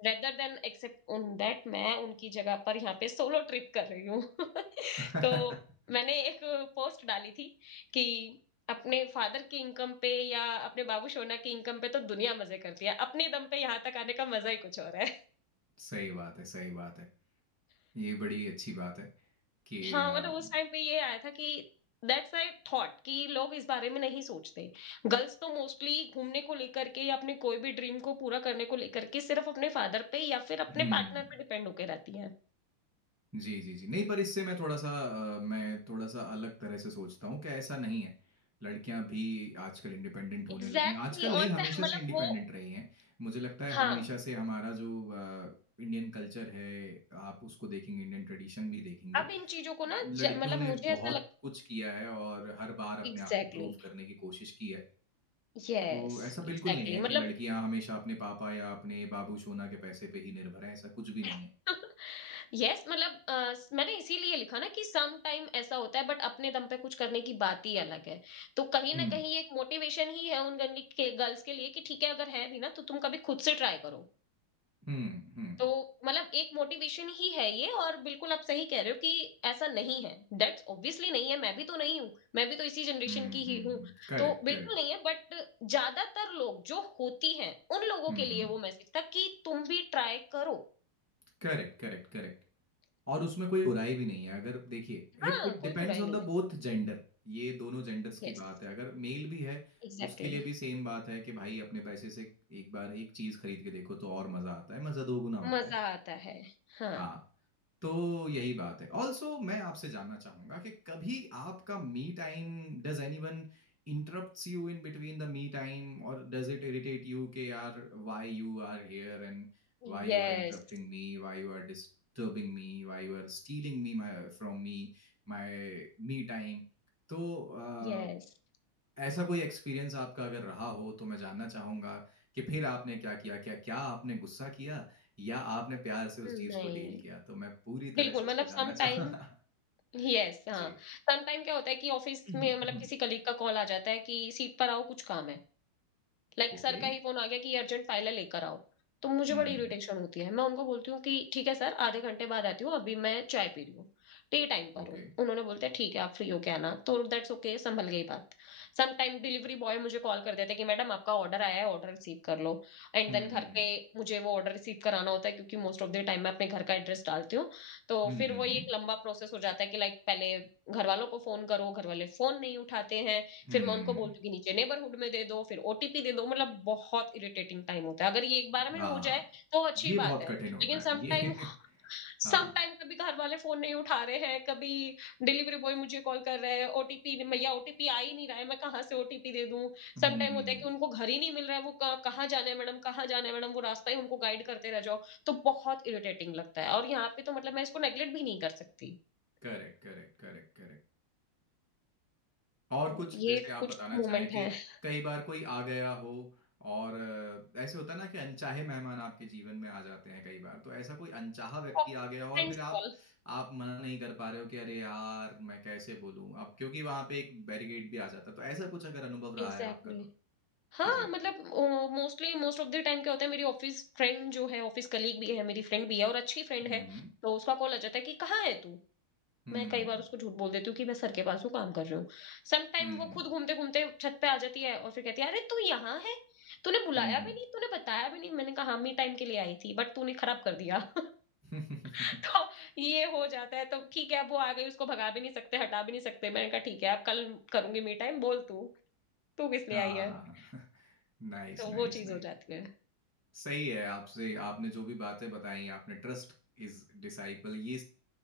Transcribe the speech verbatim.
Rather than accept उन that मैं उनकी जगह पर यहाँ पे सोलो ट्रिप कर रही हूँ। तो मैंने एक पोस्ट डाली थी कि अपने फादर की इनकम पे या अपने बाबू शोना की इनकम पे तो दुनिया मजे करती है, अपने दम पे यहाँ तक आने का मजा ही कुछ और है। सही बात है, सही बात है। ये बड़ी अच्छी बात है कि हाँ, अ, मतलब उस टाइम पे ये आया था कि दैट्स आई थॉट कि लोग इस बारे में नहीं सोचते। गर्ल्स तो मोस्टली घूमने को लेकर के या अपने कोई भी ड्रीम को पूरा करने को लेकर के सिर्फ अपने फादर पे या फिर अपने पार्टनर हुँ। पे डिपेंड होके रहती हैं। जी, जी, जी। नहीं, पर इससे मैं थोड़ा-सा अ, मैं थोड़ा-सा अलग तरह से सोचता हूँ कि ऐसा नहीं है। लड़कियाँ भी आजकल इंडिपेंडेंट होने लगी हैं। एग्ज़ैक्टली आजकल नहीं, ऑन द हमेशा से मतलब वो इंडिपेंडेंट रही हैं। मुझे लगता है हाँ, हमेशा से हमारा जो अ, इंडियन कल्चर है, आप उसको देखेंगे, इंडियन ट्रेडिशन भी देखेंगे, अब इन चीज़ों को ना ज लड़कियों मतलब ने मुझे ऐसा लग बहुत कुछ किया है और हर बार अपने आप को एग्ज़ैक्टली, प्रूव करने की कोशिश की है। यस, तो ऐसा बिल्कुल नहीं एग्ज़ैक्टली है कि मतलब लड़कियाँ हमेशा अपने पापा या अपने बाबू सोना के पैसे पे ही निर्भर हैं, ऐसा कुछ भी नहीं है। यस मतलब अ, स मैंने इसीलिए लिखा ना कि सम टाइम ऐसा होता है बट अपने दम पे कुछ करने की बात ही अलग है। तो कहीं न हुँ, कहीं एक मोटिवेशन ही है उन गली के गर्ल्स के लिए कि ठीक है अगर है भी ना तो तुम कभी खुद से ट्राई करो। हुँ, हुँ। तो मतलब एक मोटिवेशन ही है ये और बिल्कुल आप सही कह रहे हो कि ऐसा नहीं है। दैट्स ऑब्वियसली नहीं है, मैं भी तो नहीं हूँ, मैं भी तो इसी जनरेशन हुँ, की ही हूँ। हुँ। तो करेक्ट, बिल्कुल करेक्ट। नहीं है बट ज़्यादातर लोग जो होती हैं, उन लोगों हुँ, के लिए हुँ। वो मैसेज था कि तुम भी ट्राई करो। Correct, correct, correct. और उसमें कोई बुराई भी नहीं है। अगर देखिए, इट हाँ, इट कोई डिपेंड्स बुराई ऑन द नहीं है। Both gender. ये दोनों जेंडर्स की यस, बात है। अगर मेल भी है, उसके एग्ज़ैक्टली। लिए भी सेम बात है कि भाई अपने पैसे से एक बार एक चीज़ खरीद के देखो तो और मज़ा आता है, मज़ा दोगुना होता है। मज़ा आता है। हाँ। हाँ, तो यही बात है। ऑल्सो मैं आपसे जानना चाहूँगा कि कभी आपका me time, does anyone interrupts you in between the me time और डज़ इट इरिटेट यू कि यार why you are here and why you are yes, interrupting me, why you are disturbing me, why you are stealing me my from me my me time. तो अ, yes. ऐसा कोई experience आपका अगर रहा हो तो मैं जानना चाहूँगा कि फिर आपने क्या किया? क्या क्या आपने गुस्सा किया या आपने प्यार से उस चीज़ को डील नहीं, किया? तो मैं पूरी तरह बिल्कुल से मतलब उसको सम जानना चाह टाइम यस हाँ, जी। सम टाइम क्या होता है कि ऑफ़िस में मतलब किसी कलीग का कॉल आ जाता है कि सीट पर आओ कुछ काम है। Like sir okay. का ही फ़ोन आ गया कि अर्जेंट फाइल है लेकर आओ। तो मुझे बड़ी हुँ, इरिटेशन होती है। मैं उनको बोलती हूँ कि ठीक है सर आधे घंटे बाद आती हूँ, अभी मैं चाय पी रही हूँ। टी टाइम पर हूँ। ओके। उन्होंने बोलते हैं ठीक है आप फ्री होके आना। तो दैट्स ओके संभल गई बात। सम टाइम डिलीवरी बॉय मुझे कॉल कर देते हैं कि मैडम आपका ऑर्डर आया है, ऑर्डर रिसीव कर लो। एंड देन घर पे हुँ, मुझे वो ऑर्डर रिसीव कराना होता है क्योंकि मोस्ट ऑफ द टाइम मैं अपने घर का एड्रेस डालती हूँ। तो हुँ, फिर हुँ, वही हुँ, एक लंबा प्रोसेस हो जाता है कि लाइक पहले घरवालों को फ़ोन करो, घरवाले फ़ोन नहीं उठाते हैं। फिर मैं उनको बोलती हुँ। हूँ कि नीचे नेबरहुड में दे दो, फिर ओटीपी दे दो, मतलब बहुत इरिटेटिंग टाइम होता है। अगर ये एक बार में हो जाए हाँ, तो अच्छी ये बात बहुत है। कठिन लेकिन होता है। सम टाइम ये सम हाँ। टाइम कभी घर वाले फ़ोन नहीं उठा रहे हैं, कभी डिलीवरी बॉय मुझे कॉल कर रहा है, ओटीपी भैया ओटीपी आ ही नहीं रहा है, मैं कहाँ से ओटीपी दे दूँ? सम टाइम होता है कि हुँ, उनको घर ही नहीं मिल रहा है, वो क कहाँ जाना है मैडम, कहाँ जाना है मैडम? वो रास्ता ही उनको गाइड करते रह जाओ, तो बहुत इरिटेटिंग लगता है और यहाँ पे तो मतलब मैं इसको नेगलेक्ट भी नहीं कर सकती। Correct, correct, correct, correct. और कुछ ये जैसे आप कुछ बताना चाहें मोमेंट कि है। कई बार कोई आ गया हो और अ, ऐसे होता है ना कि अनचाहे मेहमान आपके जीवन में आ जाते हैं कई बार, तो ऐसा कोई अनचाहा व्यक्ति आ गया हो और फ्रेंड्स फिर आप कॉल आप मना नहीं कर पा रहे हो कि अरे यार! मैं कैसे बोलूँ? अब क्योंकि वहाँ पे एक बैरिकेड भी आ जाता है, तो ऐसा कुछ अगर अनुभव रहा है आपका एग्ज़ैक्टली। तो? हाँ, जी। मतलब अ, mostly most of the time क्या होता है मेरी ऑफिस फ्रेंड जो है, ऑफिस कलीग भी है, मेरी फ्रेंड भी है और अच्छी फ्रेंड है, हुँ, तो उसका कॉल आ जाता है कि कहाँ है तू? मैं कई बार हुँ, उसको झूठ बोल देती हूँ कि मैं सर के पास हूँ, काम कर रही हूँ। सम टाइम वो खुद हुँ, घूमते-घूमते छत पे आ जाती है और फिर कहती है, "अरे! तू यहाँ है? तूने बुलाया भी हुँ। नहीं, तूने बताया भी नहीं।" मैंने कहा, "हाँ, मी टाइम के लिए आई थी, बट तूने खराब कर दिया।" तो ये हो जाता है, तो ठीक है, अब वो आ गई, उसको भगा भी नहीं सकते, हटा भी नहीं सकते। मैंने कहा, "ठीक है, अब कल करूँगी मी टाइम, बोल तू, तू किस लिए आई है?" हाँ, नाइस, तो वो नाइस, चीज़ हो नाइस। जाती है। सही है, आपसे आपने जो भी बातें बताई, आपने ट्रस्ट इज़ डिसाइपल ये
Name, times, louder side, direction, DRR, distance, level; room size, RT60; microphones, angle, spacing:
voice 1, 0.0-5.5 5.9-8.4 8.7-15.2 19.8-21.6 22.0-31.2 31.5-32.3 40.5-42.3 43.7-44.0 49.1-51.2 53.0-53.7 55.6-56.3 56.7-57.3 61.2-61.4 61.7-74.0 75.6-90.6 95.2-96.2 98.2-98.3 99.8-100.4 105.4-107.0 119.8-120.6 127.8-128.2 136.2-137.0 137.9-139.2 139.9-145.4 146.4-148.6 149.0-179.2 179.5-180.3 180.6-181.5 181.8-198.9 203.1-204.7 211.7-211.8 212.4-212.9 219.4-220.1 220.7-228.8 229.5-241.1 241.9-248.7 249.4-250.1 251.6-252.7, left 10 dB, 80° left, 9 dB, 1.5 m, -34 dB
voice 2, 5.0-5.4 15.8-17.1 17.9-19.1 19.7-20.3 30.7-31.2 33.3-38.1 38.6-49.2 49.8-51.1 51.4-54.8 55.9-61.5 68.9-69.2 74.8-75.6 83.0-84.7 88.1-88.5 91.4-92.3 93.1-97.0 97.2-99.6 100.0-105.7 106.9-107.2 107.8-119.5 119.9-121.9 122.1-126.6 127.1-128.1 129.0-138.1 138.5-139.1 140.0-140.1 140.5-140.8 142.3-142.8 146.7-146.9 149.3-149.6 154.8-155.1 163.1-163.6 168.0-168.7 173.5-174.1 178.7-179.2 179.8-181.5 182.2-182.5 190.0-190.6 199.4-200.8 202.7-204.5 204.8-206.3 206.6-219.9 220.8-221.1 226.6-227.1 229.5-230.0 232.8-233.2 237.0-237.3 241.5-241.9 249.7-250.9 251.2-252.2 253.3-256.2 256.6-257.8, left 1 dB, 10° right, 0 dB, 1.0 m, -39 dB
5.8 x 4.0 x 5.4 m, 0.39 s
omnidirectional pair, 2.3 m